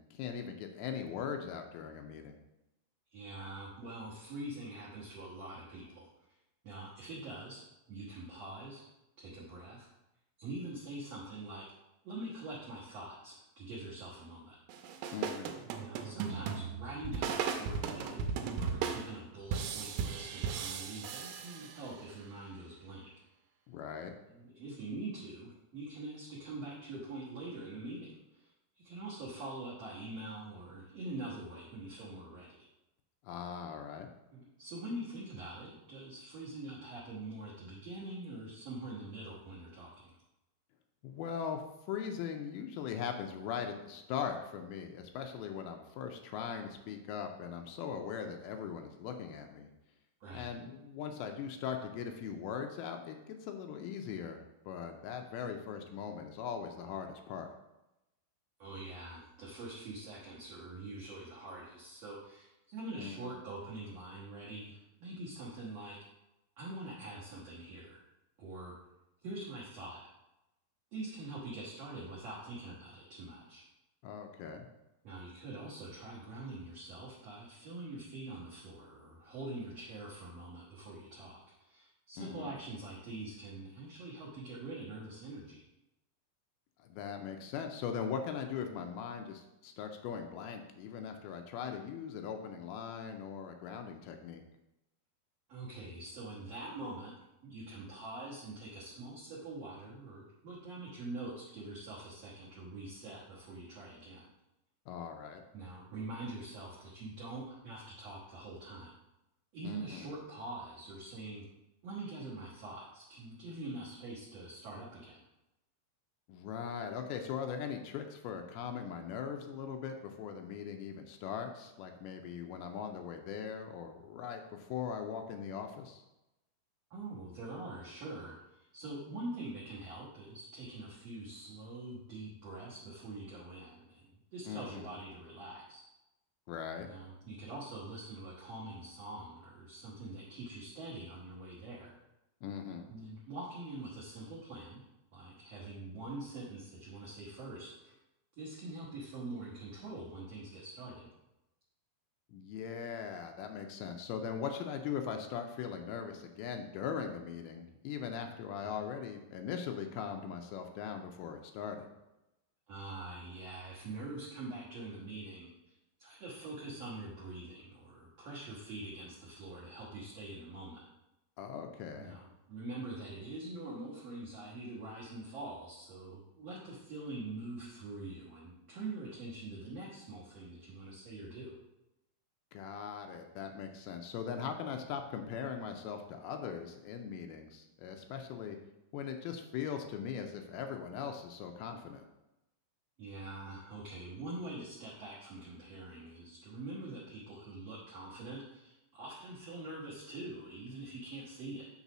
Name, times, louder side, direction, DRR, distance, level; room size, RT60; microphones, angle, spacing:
voice 1, 0.0-2.4 15.1-15.5 23.7-24.1 33.2-34.1 41.0-41.6 41.9-49.7 50.3-54.4 54.7-57.5 63.0-63.4 74.0-74.7 82.2-82.5 86.8-94.4 104.9-105.4 109.6-110.1 116.3-126.0 134.5-134.9 136.5-136.9 142.4-142.9 152.3-161.9 171.4-172.2 182.5-188.6 188.9-192.0, left 7 dB, 85° left, 5 dB, 2.2 m, -40 dB
voice 2, 3.1-6.1 6.6-8.9 9.2-9.9 10.4-11.7 12.0-14.6 15.8-23.1 24.3-28.5 28.7-32.6 34.3-40.2 50.2-50.5 58.6-66.0 66.6-68.0 68.4-68.8 69.2-70.0 70.9-73.7 75.0-85.6 95.5-97.1 97.4-104.3 105.5-108.9 109.5-111.4 111.8-115.2 126.9-135.9 136.9-141.9 142.9-144.8 145.1-147.9 148.4-151.1 158.6-158.7 162.7-170.9 172.0-181.6 193.0-201.7, right 2 dB, 65° right, -7 dB, 1.6 m, -44 dB
sound 1, 14.7-22.1, right 6 dB, 85° right, 2.7 m, -37 dB
6.1 x 4.1 x 6.0 m, 0.93 s
omnidirectional pair, 5.0 m